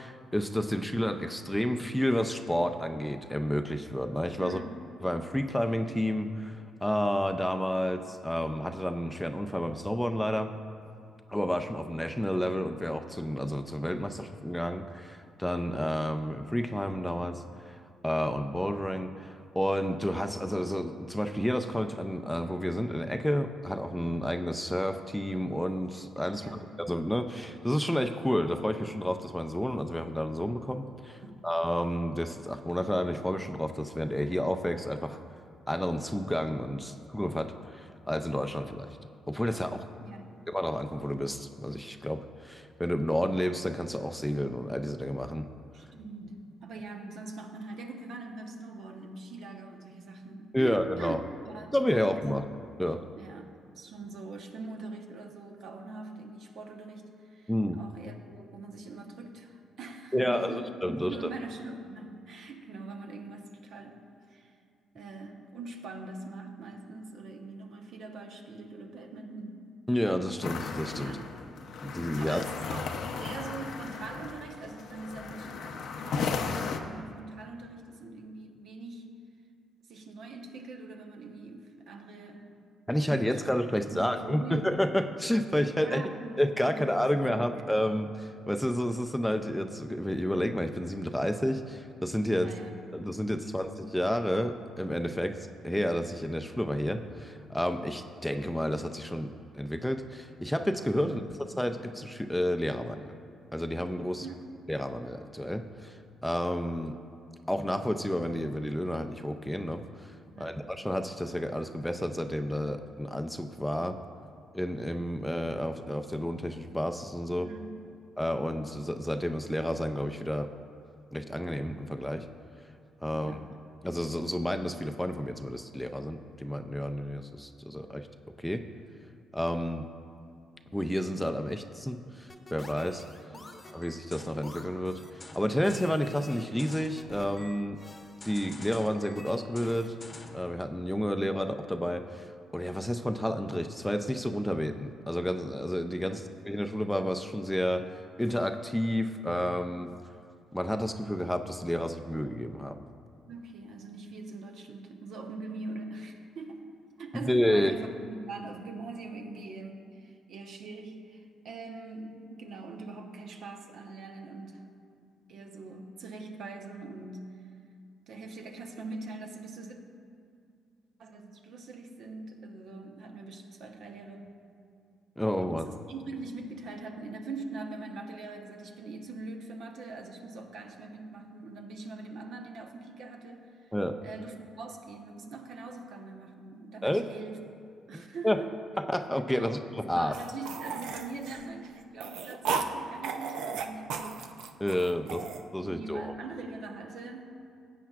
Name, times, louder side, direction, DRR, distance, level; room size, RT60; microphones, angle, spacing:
voice 1, 0.0-4.6 5.0-10.6 11.3-17.8 18.0-35.2 35.7-39.0 39.3-39.9 40.5-45.5 50.5-51.2 51.7-52.5 52.8-53.1 57.5-57.8 60.1-61.2 69.9-71.2 71.8-72.4 82.9-86.0 86.4-92.5 92.9-103.1 103.5-104.3 104.7-107.0 107.5-114.0 114.5-117.5 118.2-120.5 121.1-122.3 123.0-123.5 123.8-128.1 128.4-128.7 129.3-129.9 130.7-133.0 133.7-137.8 138.2-140.0 140.3-147.9 148.2-149.9 150.5-152.8 157.2-157.7 175.2-175.7 183.7-184.0 186.8-187.1 187.9-188.4 188.8-190.1 194.6-196.1, equal, 5° left, 7 dB, 0.4 m, -30 dB
voice 2, 4.4-4.7 26.3-26.6 31.2-31.5 40.0-40.4 45.7-51.2 51.5-51.7 52.3-52.4 53.2-64.0 64.3-64.5 64.9-69.7 70.9-71.3 72.2-79.1 79.9-82.6 82.9-83.4 83.9-84.6 85.8-87.7 92.3-92.8 93.4-93.6 101.0-101.2 104.2-104.4 110.3-110.6 117.3-117.9 123.1-123.4 133.3-133.4 146.1-146.3 153.3-156.7 157.0-164.7 165.3-167.3 168.1-169.8 171.0-174.3 175.5-183.7 184.0-187.4 187.9-188.6 189.4-189.6 189.9-194.4 195.0-195.2 195.6-197.4, right 3 dB, 70° right, 3 dB, 0.9 m, -43 dB
sound 1, 70.4-76.8, left 5 dB, 70° left, 0.6 m, -36 dB
sound 2, 132.3-140.5, left 2 dB, 25° left, 0.9 m, -47 dB
sound 3, 190.1-192.7 193.0-195.4, right 5 dB, 90° right, 0.5 m, -35 dB
16.0 x 8.4 x 2.4 m, 2.3 s
cardioid pair, 90°, 0 cm